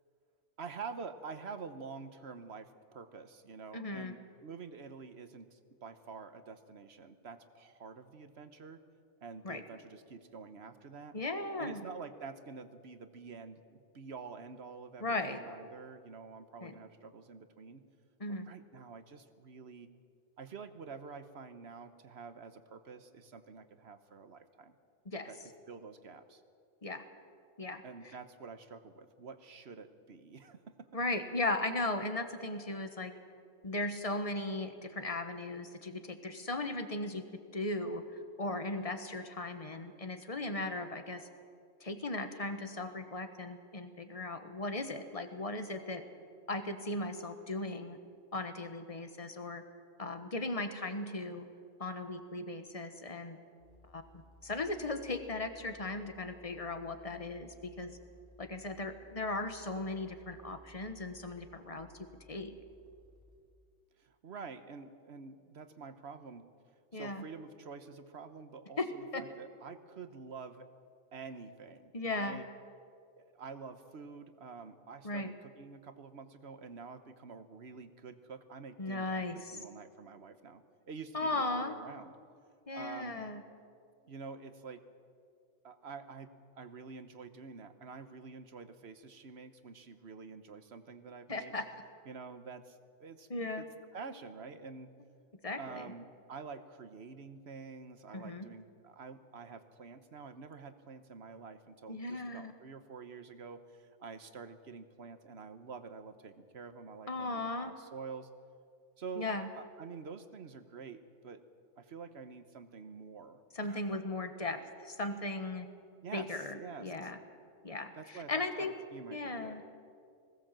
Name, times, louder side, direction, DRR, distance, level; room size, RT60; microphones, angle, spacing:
voice 1, 0.6-8.8 9.2-11.2 11.6-17.8 18.3-19.9 20.4-24.8 25.3-25.4 25.7-26.4 27.8-30.9 64.0-66.5 66.9-70.7 71.1-72.5 73.1-80.6 80.9-82.1 82.7-83.2 84.0-84.8 85.6-91.6 92.0-93.3 93.6-94.9 95.6-108.3 109.0-111.4 111.8-113.9 116.0-117.1 117.9-119.6, right 5 dB, 65° right, 10 dB, 1.3 m, -48 dB
voice 2, 3.7-4.1 9.4-9.6 11.1-11.8 15.0-15.4 16.6-16.8 18.2-18.5 25.0-25.3 26.8-27.0 27.6-27.8 30.9-33.1 33.6-37.2 37.5-38.0 38.4-41.3 41.8-46.0 46.5-48.0 48.3-49.6 50.0-51.4 51.8-53.4 53.9-58.0 58.4-61.9 62.3-62.5 66.9-67.2 68.8-68.9 69.1-69.2 71.9-72.4 75.0-75.3 78.8-79.6 81.1-81.8 82.7-83.4 91.3-91.6 93.3-93.6 95.4-95.9 98.1-98.5 101.9-102.5 107.1-107.7 109.2-109.5 113.5-115.7 116.1-117.2 117.6-118.7 119.1-119.6, left 2 dB, 30° left, 8 dB, 1.3 m, -37 dB
sound 1, 53.6-63.4, left 1 dB, 50° left, 3.0 m, -60 dB
20.0 x 17.0 x 7.5 m, 2.3 s
omnidirectional pair, 1.2 m